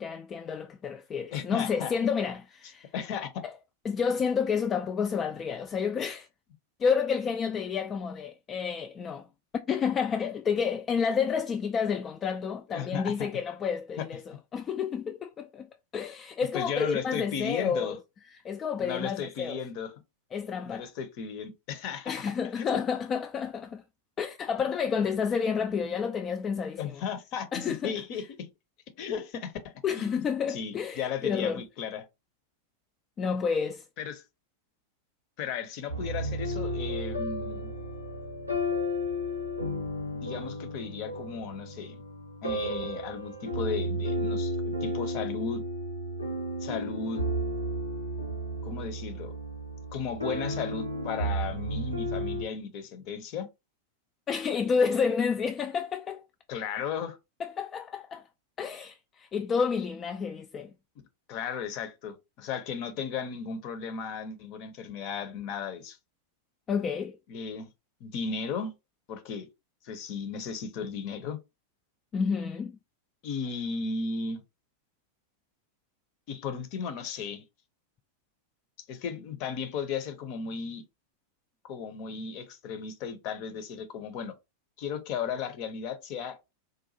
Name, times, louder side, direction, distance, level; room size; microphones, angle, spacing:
voice 1, 0.0-2.9 3.4-3.5 3.8-6.3 6.8-9.3 9.5-15.7 15.9-18.0 18.3-19.6 20.3-20.9 22.1-23.8 24.2-27.0 27.5-27.9 29.8-31.6 33.2-33.9 54.3-56.2 57.4-58.2 58.6-60.7 66.7-67.2 72.1-72.8, left 6 dB, 25° left, 0.3 m, -30 dB
voice 2, 1.3-2.0 2.9-3.3 12.7-13.3 14.0-14.1 16.5-18.0 18.8-19.9 20.6-22.2 22.6-22.8 26.8-28.5 29.0-29.5 29.9-30.2 30.5-32.0 34.0-34.2 35.4-37.7 40.1-42.0 42.4-45.6 46.6-47.2 48.6-49.4 49.9-53.5 56.5-57.2 61.3-66.0 67.3-67.7 68.0-68.7 69.1-69.5 69.8-71.4 73.2-74.4 76.3-77.4 78.9-80.8 81.6-84.3 84.8-86.5, left 6 dB, 45° left, 0.7 m, -35 dB
sound 1, 35.9-52.5, equal, 90° left, 0.8 m, -33 dB
3.9 x 2.5 x 2.7 m
figure-of-eight pair, 90°, 0 cm